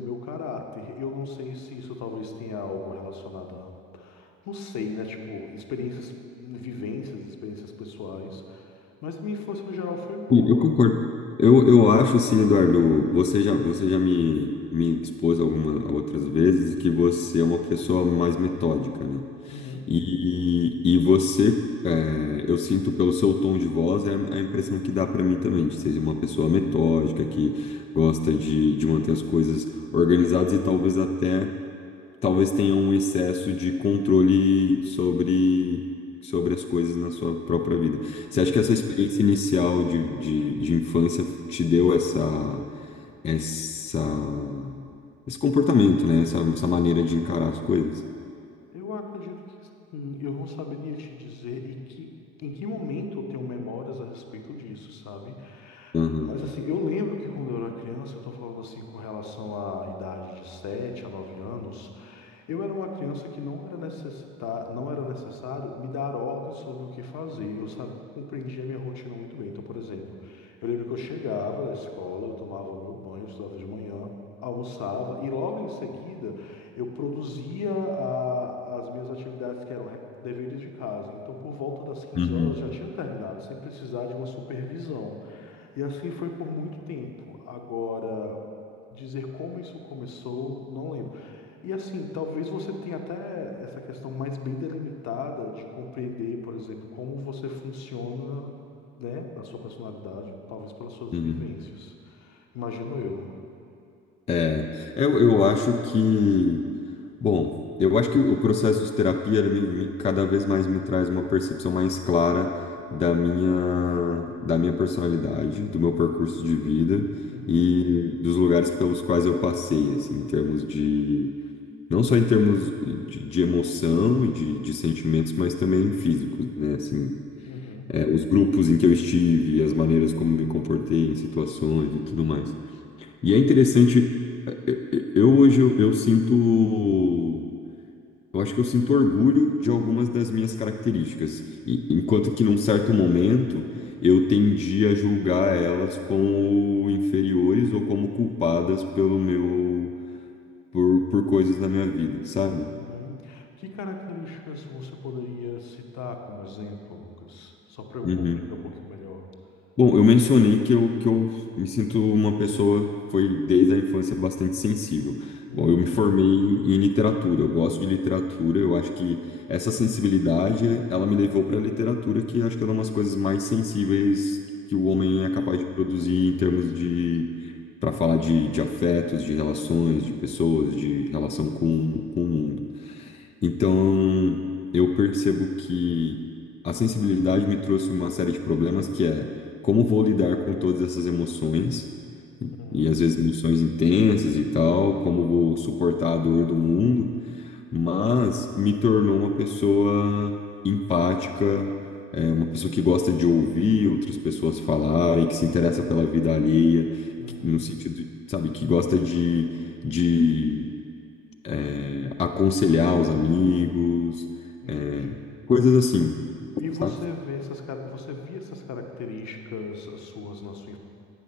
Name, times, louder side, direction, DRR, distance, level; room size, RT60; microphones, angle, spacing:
voice 1, 0.0-10.6 17.1-17.2 19.5-20.0 38.3-38.7 48.7-49.4 49.9-52.1 52.4-74.1 74.4-88.4 88.9-98.6 99.0-103.3 117.3-117.6 127.5-128.0 142.0-142.1 152.7-159.3 165.5-165.7 174.9-175.3 176.8-176.9 192.6-192.9 207.2-207.6 214.6-215.3 216.5-220.8, left 4 dB, 50° left, 4 dB, 0.9 m, -35 dB
voice 2, 10.3-11.0 11.4-31.5 32.2-35.8 36.2-42.7 43.2-44.9 45.3-48.0 55.9-56.3 82.2-82.6 101.1-101.5 104.3-106.6 107.2-112.5 112.9-117.1 117.5-121.3 121.9-127.1 127.9-132.5 133.0-134.1 134.5-137.5 138.3-141.4 141.7-143.7 144.0-149.9 150.7-152.7 158.0-158.4 159.8-169.2 169.5-174.4 174.7-177.5 177.8-184.4 184.7-186.2 186.6-189.3 189.6-191.8 192.4-200.4 200.6-201.7 202.1-207.1 207.4-209.5 209.8-210.7 211.4-214.2 214.7-215.1 215.5-216.2 216.8-216.9, left 5 dB, 20° left, 6 dB, 0.4 m, -22 dB
9.0 x 5.9 x 5.2 m, 2.5 s
figure-of-eight pair, 50°, 35 cm